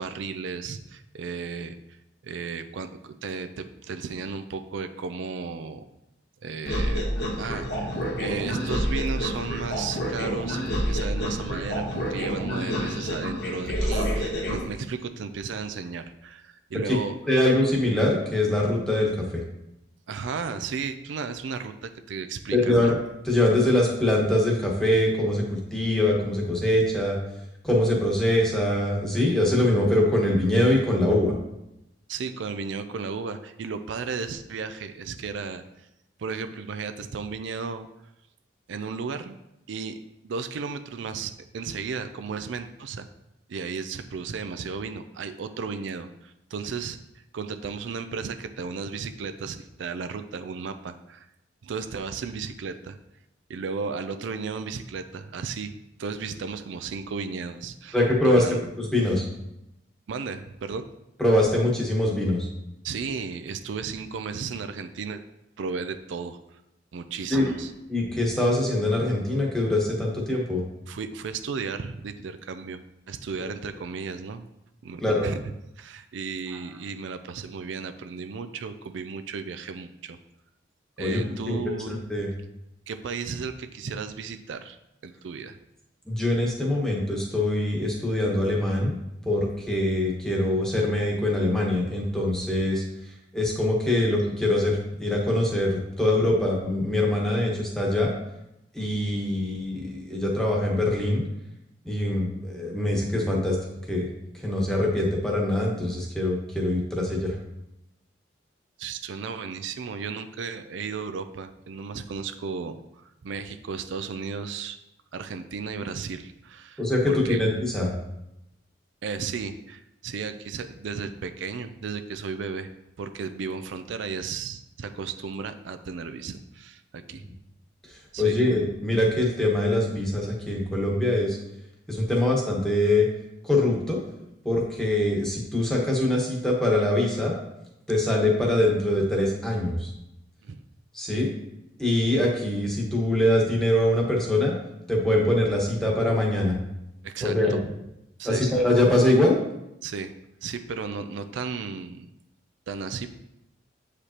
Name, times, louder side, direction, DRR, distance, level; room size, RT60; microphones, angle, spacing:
voice 1, 0.0-2.0 2.2-5.9 6.4-7.1 7.4-17.1 20.1-23.0 32.1-35.9 36.2-37.9 38.7-39.4 39.7-40.0 40.2-43.1 43.5-51.3 51.6-53.0 53.5-55.7 56.0-58.0 58.2-58.6 60.1-60.9 62.8-65.2 65.6-66.4 66.9-67.7 70.9-72.8 73.1-74.5 74.8-75.5 75.8-80.2 81.0-81.9 82.9-84.8 85.0-85.6 108.8-114.8 115.1-117.4 119.0-122.7 123.0-127.3 128.1-128.4 140.4-140.6 147.0-147.7 148.2-148.4 149.8-150.1 150.4-152.1 152.7-153.1, right 5 dB, 80° right, 9 dB, 0.4 m, -34 dB
sound 1, 6.6-14.6, equal, 55° left, 1.3 m, -28 dB
voice 2, 17.3-19.4 22.5-27.2 27.6-31.3 57.9-59.2 61.2-62.5 67.3-70.6 75.0-75.3 76.5-76.6 81.0-81.6 81.9-82.3 86.1-89.0 89.2-92.8 93.3-98.1 98.7-101.2 101.8-103.6 103.9-104.1 104.4-107.3 116.8-117.9 127.9-131.4 131.9-133.0 133.4-134.0 134.4-137.3 137.9-139.9 140.9-141.3 141.8-144.5 144.9-146.5 147.2-147.6 148.2-149.4, left 1 dB, 5° left, -3 dB, 1.2 m, -23 dB
8.0 x 5.0 x 2.9 m, 0.87 s
head